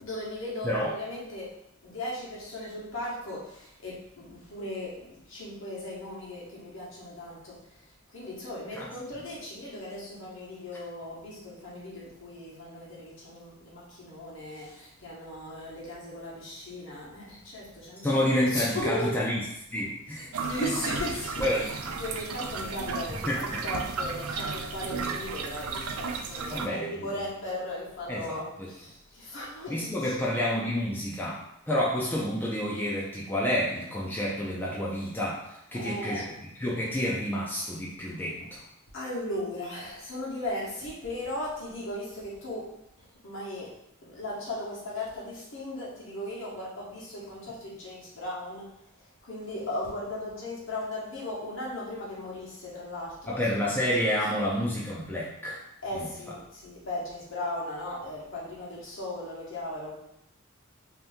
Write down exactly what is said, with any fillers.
dove mi vedo no. praticamente dieci persone sul palco e pure cinque sei nomi che, che mi piacciono tanto. Quindi insomma mi metto contro te, ci credo che adesso fanno i video, ho visto che fanno i video in cui fanno vedere che hanno le macchinone, che hanno le case con la piscina. Eh, certo, sono diventati capitalisti. Esatto. Visto che parliamo di musica, però a questo punto devo chiederti qual è il concerto della tua vita che ti è piaciuto di più, che ti è rimasto di più dentro. Allora, sono diversi, però ti dico, visto che tu mi hai lanciato questa carta di Sting, ti dico che io ho visto il concerto di James Brown, quindi ho guardato James Brown dal vivo un anno prima che morisse, tra l'altro. Ah, per la serie Amo la musica black. Eh sì, sì, beh, James Brown, no? È il padrino del soul, lo chiamano.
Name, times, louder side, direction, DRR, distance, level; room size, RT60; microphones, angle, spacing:
voice 1, 0.0-1.5 1.8-7.8 8.1-19.2 20.2-21.7 22.0-23.3 23.6-30.2 35.7-36.3 38.9-42.7 43.2-43.7 44.0-48.7 49.0-53.9 54.4-54.5 55.8-59.9, left 1 dB, 60° left, -6 dB, 1.1 m, -37 dB
voice 2, 18.0-19.4 19.7-20.3 21.4-22.0 23.1-23.6 26.5-27.1 28.1-28.7 29.7-36.3 36.6-38.6 53.3-55.6 55.9-56.1, equal, 10° left, -6 dB, 0.4 m, -29 dB
sound 1, 20.3-26.7, right 4 dB, 85° right, 0.4 m, -34 dB
2.8 x 2.6 x 3.4 m, 0.80 s
head